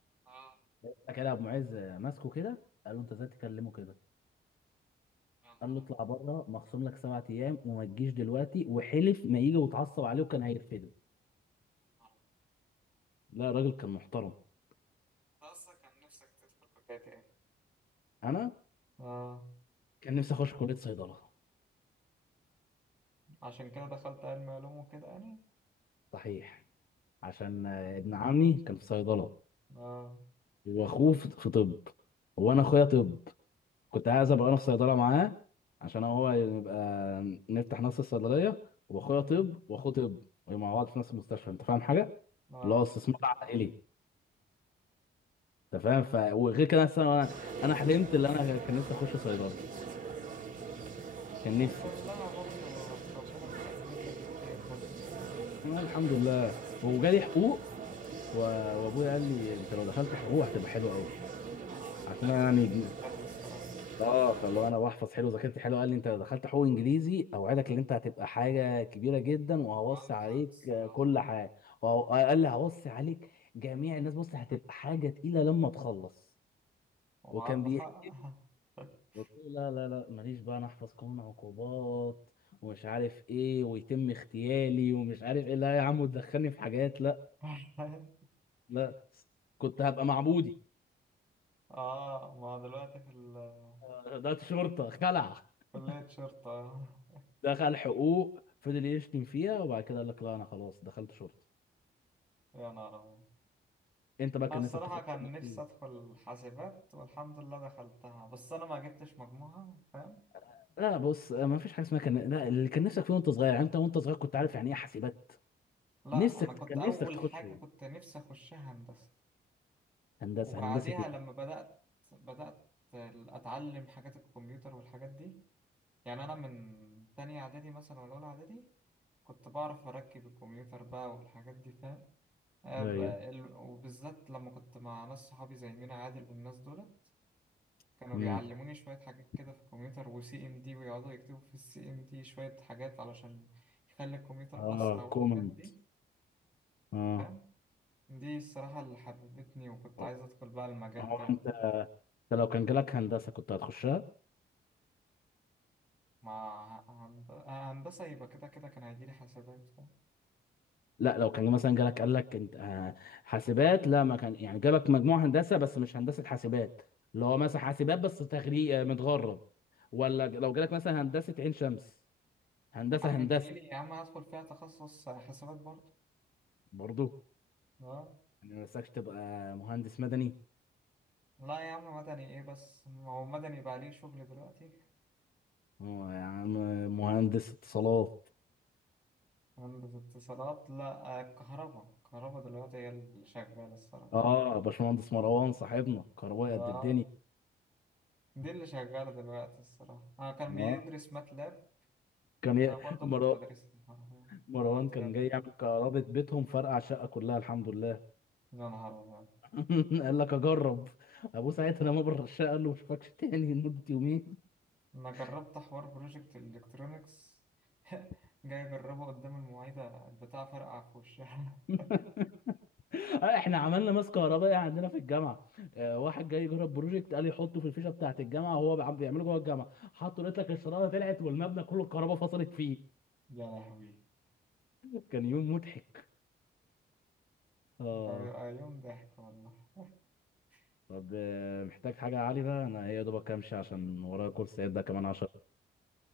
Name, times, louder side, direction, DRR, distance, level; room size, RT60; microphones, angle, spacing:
voice 1, 0.3-0.6 5.4-5.8 12.0-12.1 15.4-16.3 16.9-17.2 19.0-19.5 23.3-25.5 29.7-30.3 39.1-39.5 42.5-43.0 51.5-55.4 61.7-62.4 63.0-63.7 69.9-70.9 77.2-78.4 78.8-79.3 87.4-88.1 91.7-93.9 95.7-97.3 102.5-103.2 104.5-110.2 116.0-119.1 120.4-121.7 122.1-122.6 122.9-125.4 126.0-128.7 129.3-132.1 132.6-136.9 138.0-145.8 147.2-147.5 148.1-151.4 156.2-159.9 173.0-175.9 177.8-178.2 181.4-184.8 189.6-194.2 196.5-197.1 198.3-201.6 202.7-203.6 203.9-205.4 208.5-209.3 214.9-217.4 217.8-221.9 233.3-234.0 237.9-239.9 240.5-240.6, right 1 dB, 10° right, -1 dB, 4.0 m, -46 dB
voice 2, 0.8-2.6 2.8-3.9 5.6-10.9 13.3-14.3 18.2-18.5 20.0-21.2 26.1-26.6 27.2-29.3 30.7-31.8 32.4-33.2 33.9-35.4 35.8-38.6 38.9-40.2 40.5-42.1 42.6-43.7 45.7-49.6 51.4-51.7 55.6-56.6 56.8-57.6 58.3-61.1 62.1-62.9 64.0-73.2 73.5-76.1 77.3-77.8 79.4-82.1 82.6-87.2 88.7-88.9 89.6-90.5 93.8-95.4 97.4-98.3 98.6-101.3 104.2-104.7 105.4-105.5 110.8-115.1 116.1-117.1 120.2-120.8 132.8-133.1 138.1-138.4 144.6-145.5 146.9-147.2 150.0-150.1 151.0-151.9 152.3-154.0 161.0-166.7 167.1-169.4 169.9-171.8 172.7-173.4 176.7-177.1 178.4-180.3 185.8-188.1 194.1-197.0 200.5-200.8 202.4-203.4 204.3-208.0 209.5-214.3 221.7-222.6 222.9-232.8 234.8-236.0 237.8-238.3 240.9-245.3, left 7 dB, 55° left, 11 dB, 0.7 m, -31 dB
sound 1, 47.2-64.7, right 5 dB, 45° right, 2.8 m, -42 dB
24.5 x 23.0 x 2.6 m, 0.42 s
wide cardioid pair, 155°, 19 cm